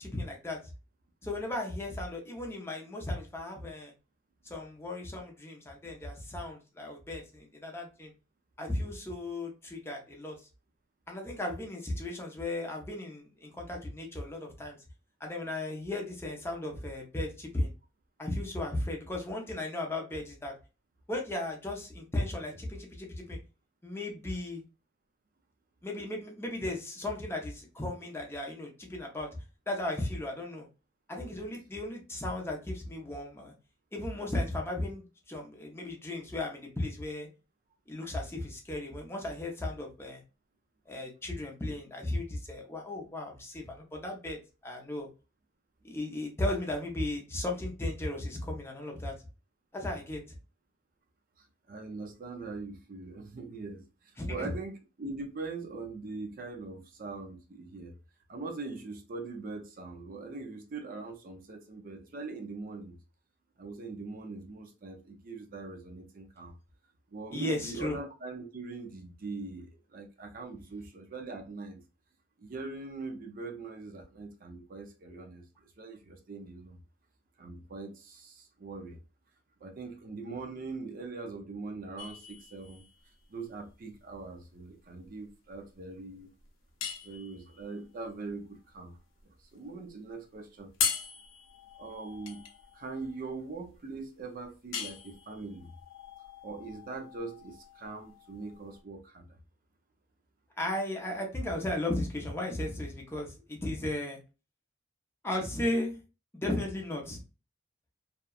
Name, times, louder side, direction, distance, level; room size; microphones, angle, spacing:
voice 1, 0.0-0.6 1.2-3.9 4.4-8.1 8.6-10.4 11.1-14.8 15.2-17.7 18.2-20.5 21.1-23.4 23.8-24.6 25.8-29.3 29.7-30.7 31.1-33.5 33.9-37.3 37.9-40.2 40.9-45.1 45.8-49.1 49.7-50.2 54.2-54.5 67.3-68.0 100.6-104.2 105.2-105.9 106.3-107.2, left 1 dB, 10° left, 0.6 m, -35 dB
voice 2, 51.4-58.0 58.3-63.0 63.6-66.6 67.1-71.8 72.4-76.8 77.4-79.0 79.6-82.8 83.3-86.3 87.0-89.0 89.2-90.7 91.8-92.5 92.7-95.7 96.4-99.3, right 3 dB, 45° right, 0.5 m, -42 dB
sound 1, 82.0-98.8, left 7 dB, 80° left, 0.5 m, -41 dB
2.8 x 2.2 x 2.3 m
head